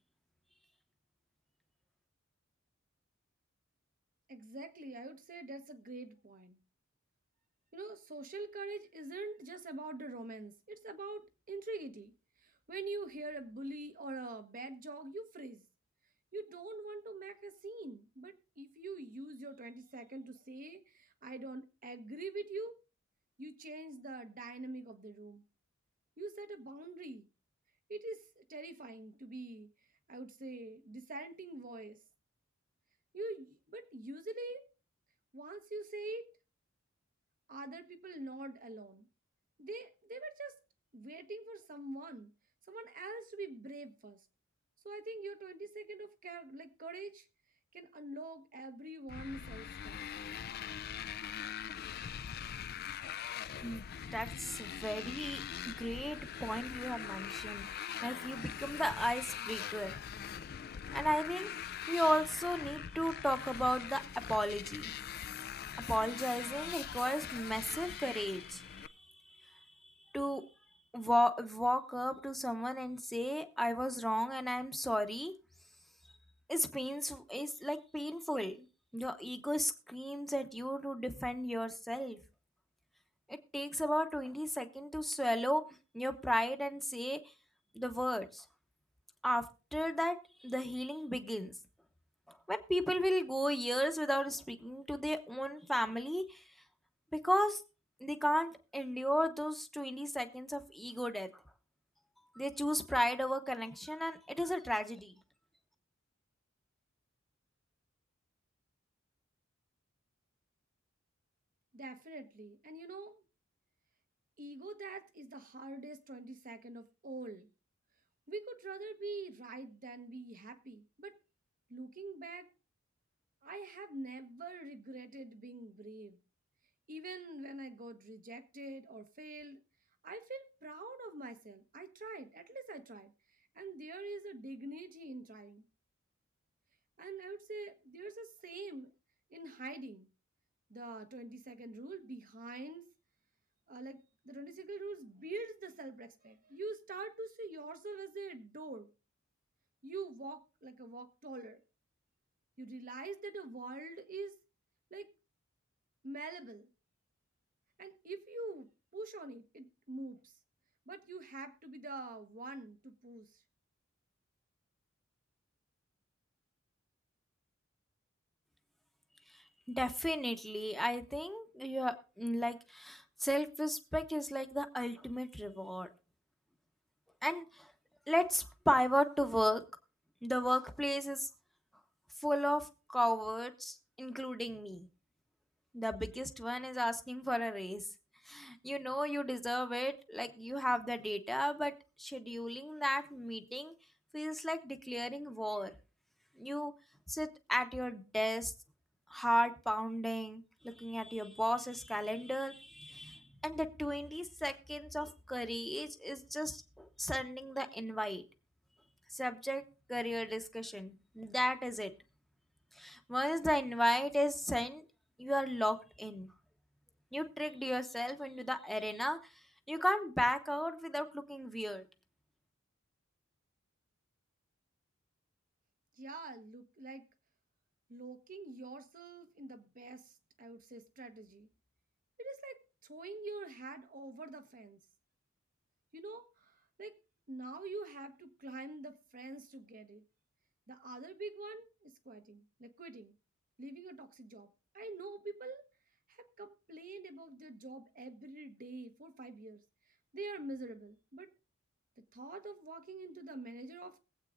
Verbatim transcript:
Exactly, I would say that's a great point. You know, social courage isn't just about the romance, it's about integrity. When you hear a bully or a bad joke, you freeze. You don't want to make a scene, but if you use your twenty seconds to say, I don't agree with you, you change the dynamic of the room. You set a boundary. It is terrifying to be, I would say, dissenting voice. You, but usually, once you say it, other people not alone. They they were just waiting for someone someone else to be brave first. So I think your twenty second of care, like courage, can unlock everyone else's time. That's very great point you have mentioned. Like you become the icebreaker. And I think we also need to talk about the apology. Apologizing requires massive courage to wa- walk up to someone and say, I was wrong and I'm sorry is pains is like painful. Your ego screams at you to defend yourself. It takes about twenty seconds to swallow your pride and say the words. After that, the healing begins. When people will go years without speaking to their own family because they can't endure those twenty seconds of ego death. They choose pride over connection, and it is a tragedy. Definitely. And you know, ego death is the hardest twenty second of all. We could rather be right than be happy, but looking back, I have never regretted being brave. Even when I got rejected or failed, I feel proud of myself. I tried, at least I tried. And there is a dignity in trying. And I would say there's a same in hiding. The twenty second rule behind, uh, like the twenty second rules builds the self respect. You start to see yourself as a door. You walk like a walk taller. You realize that the world is like malleable, and if you push on it it moves, but you have to be the one to push. Definitely, I think yeah, like self respect is like the ultimate reward. And let's pivot to work. The workplace is full of cowards, including me. The biggest one is asking for a raise. You know you deserve it, like you have the data, but scheduling that meeting feels like declaring war. You sit at your desk, heart pounding, looking at your boss's calendar, and the twenty seconds of courage is just sending the invite. Subject career discussion. That is it. Once the invite is sent, you are locked in. You tricked yourself into the arena. You can't back out without looking weird. Yeah, look like locking yourself in the best, I would say, strategy. It is like throwing your head over the fence, you know, like now you have to climb the fence to get it. The other big one is quitting, like quitting, leaving a toxic job. I know people have complained about their job every day for five years. They are miserable. But the thought of walking into the manager of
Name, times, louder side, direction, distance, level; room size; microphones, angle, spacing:
voice 1, 4.3-6.6 7.7-12.1 12.4-15.6 16.3-22.7 23.4-25.4 26.2-27.3 27.9-29.7 30.1-32.0 33.1-34.6 35.3-36.3 37.5-39.1 39.6-40.5 40.9-42.3 42.7-44.2 44.8-47.3 47.7-50.3 111.7-113.2 114.4-117.5 118.3-121.1 121.7-122.5 123.4-126.2 126.9-129.6 130.0-133.1 133.5-135.6 137.0-138.9 139.3-140.1 140.7-142.8 143.7-148.9 149.8-151.6 152.6-154.3 154.9-155.1 156.0-156.7 157.8-160.3 160.9-163.3 226.0-227.1 227.9-230.1 230.4-231.5 232.2-234.8 235.9-236.9 237.3-240.0 240.7-243.1 243.6-245.7 246.1-249.6 250.1-251.3 252.1-254.0, right 2 dB, 45° right, 1.2 m, -45 dB
Motorcycle, 49.1-68.9, left 9 dB, 50° left, 0.4 m, -42 dB
voice 2, 54.1-59.9 60.9-61.5 61.9-64.0 64.3-64.9 65.9-70.4 70.9-75.3 76.5-78.7 78.9-82.2 83.3-85.6 85.9-87.2 87.7-88.4 89.2-89.4 89.7-90.2 90.4-91.5 92.3-96.4 97.1-97.6 98.0-101.3 102.3-105.1 169.7-175.9 177.2-177.7 178.1-179.6 180.2-181.3 182.2-184.9 185.7-187.8 188.3-191.7 192.0-193.7 194.1-195.7 196.4-196.7 197.1-198.5 199.1-208.2 209.1-209.6 209.9-211.9 212.8-214.8 215.2-216.3 217.1-219.2 219.7-221.8, equal, ahead, 1.0 m, -35 dB
22.0 x 8.2 x 2.5 m
head